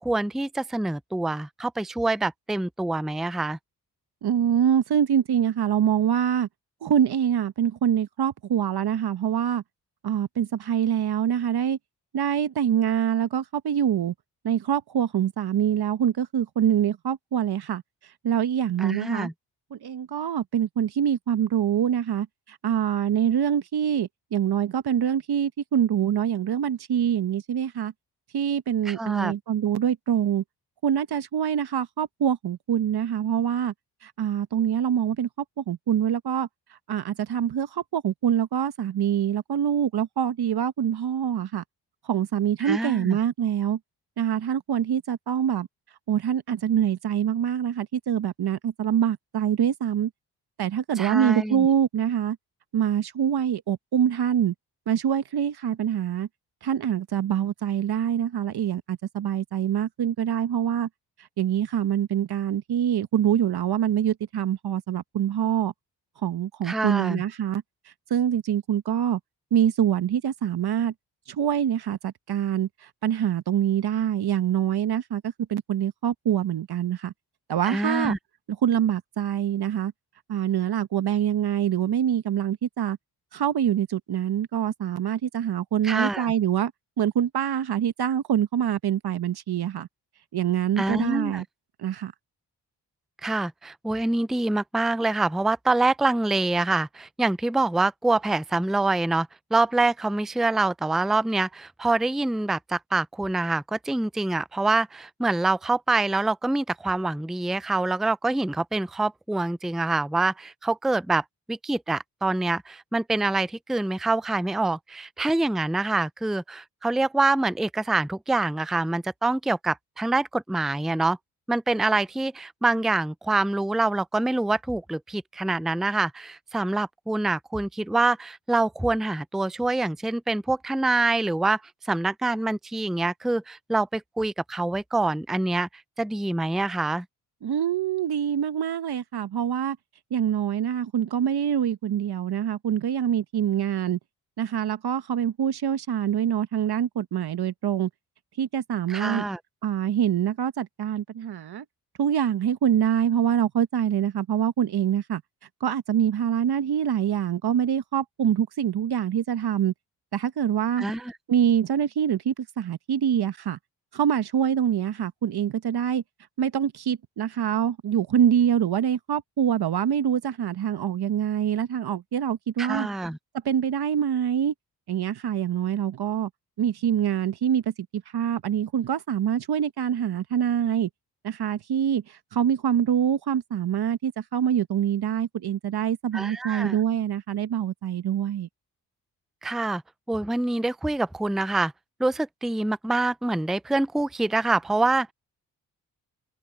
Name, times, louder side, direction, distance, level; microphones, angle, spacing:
voice 1, 0.0-3.6 18.8-19.3 28.9-29.3 42.6-43.2 51.0-51.7 66.6-67.2 77.6-78.2 85.8-86.3 90.8-91.4 93.2-121.2 121.5-135.7 136.0-137.0 148.9-149.4 160.8-161.1 172.6-173.2 186.1-186.8 189.4-189.8 190.1-191.7 192.0-195.1, right 2 dB, ahead, 0.6 m, -25 dB
voice 2, 4.2-6.5 6.8-9.6 10.0-11.8 12.1-14.1 14.4-17.8 18.2-19.3 19.7-27.9 28.3-30.4 30.8-33.7 34.0-36.5 36.9-41.6 42.1-43.8 44.2-45.7 46.1-50.1 50.6-52.4 52.7-54.5 54.9-56.3 56.6-60.9 61.4-65.7 66.2-67.6 68.1-69.2 69.5-70.9 71.3-72.7 73.0-77.1 77.5-78.2 78.5-79.9 80.3-83.0 83.3-86.7 87.0-89.9 90.3-91.4 91.8-92.1 137.4-139.8 140.1-144.0 144.4-147.9 148.4-149.2 149.6-151.6 152.0-155.2 155.6-159.7 160.1-160.9 161.3-163.6 163.9-166.0 166.4-172.9 173.4-174.5 174.9-176.3 176.6-180.9 181.2-188.5, right 9 dB, 65° right, 1.3 m, -25 dB
supercardioid pair, 55°, 41 cm